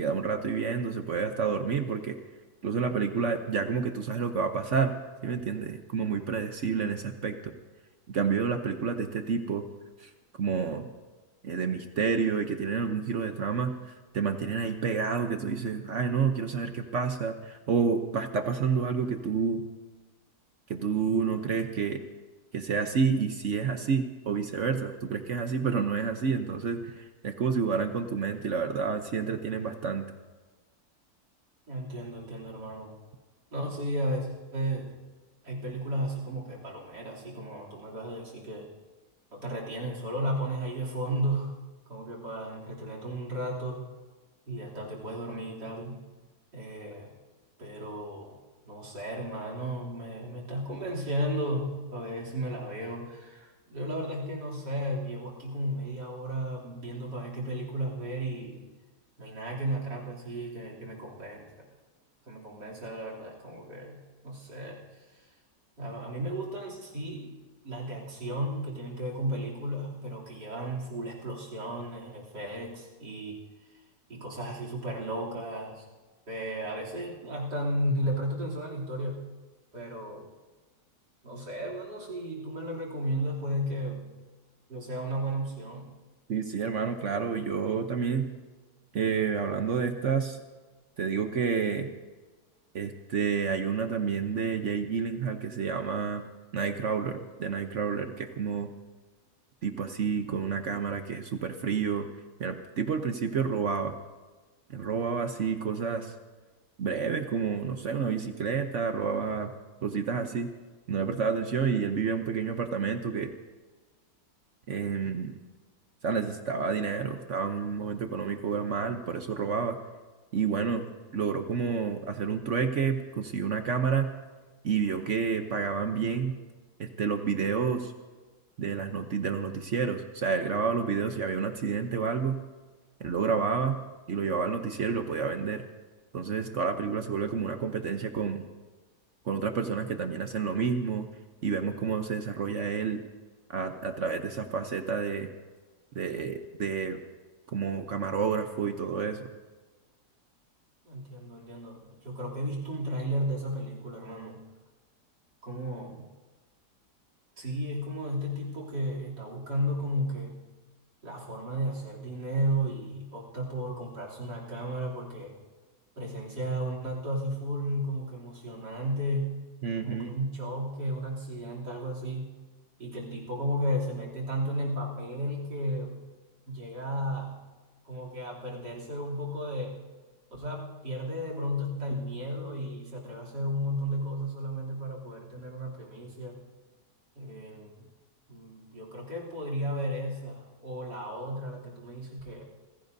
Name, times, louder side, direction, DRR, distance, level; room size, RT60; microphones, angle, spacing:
voice 1, 0.0-2.2 2.6-4.9 5.2-7.5 8.1-9.6 10.0-10.1 10.4-10.9 11.4-13.7 14.1-19.6 20.7-22.0 22.5-30.1 86.3-88.3 88.9-90.4 91.0-91.9 92.7-96.2 96.5-98.7 99.6-102.1 102.4-104.0 104.7-106.1 106.8-109.5 109.8-110.5 110.9-113.3 114.7-115.4 116.0-119.8 120.3-124.1 124.6-126.3 126.8-127.9 128.6-132.4 133.0-133.8 134.1-135.6 136.1-138.4 139.2-141.1 141.4-143.0 143.5-145.3 145.9-147.0 147.5-149.3 169.6-170.1, right 6 dB, 55° right, 7 dB, 1.0 m, -29 dB
voice 2, 31.7-32.9 33.5-34.9 35.4-38.7 39.3-41.5 41.9-43.9 44.5-46.0 46.5-47.1 47.6-48.4 48.7-58.7 59.2-61.7 62.3-65.2 65.8-67.4 67.6-73.4 74.1-75.9 76.3-79.2 79.7-80.3 81.2-84.0 84.7-85.9 150.9-154.4 155.4-156.1 157.4-160.3 161.0-165.4 166.0-169.3 169.8-172.3 172.8-176.0 176.5-177.3 177.9-179.8 180.3-186.4 187.2-187.9 188.3-192.4, equal, 85° right, -1 dB, 3.7 m, -34 dB
28.5 x 16.0 x 2.7 m, 1.3 s
omnidirectional pair, 1.8 m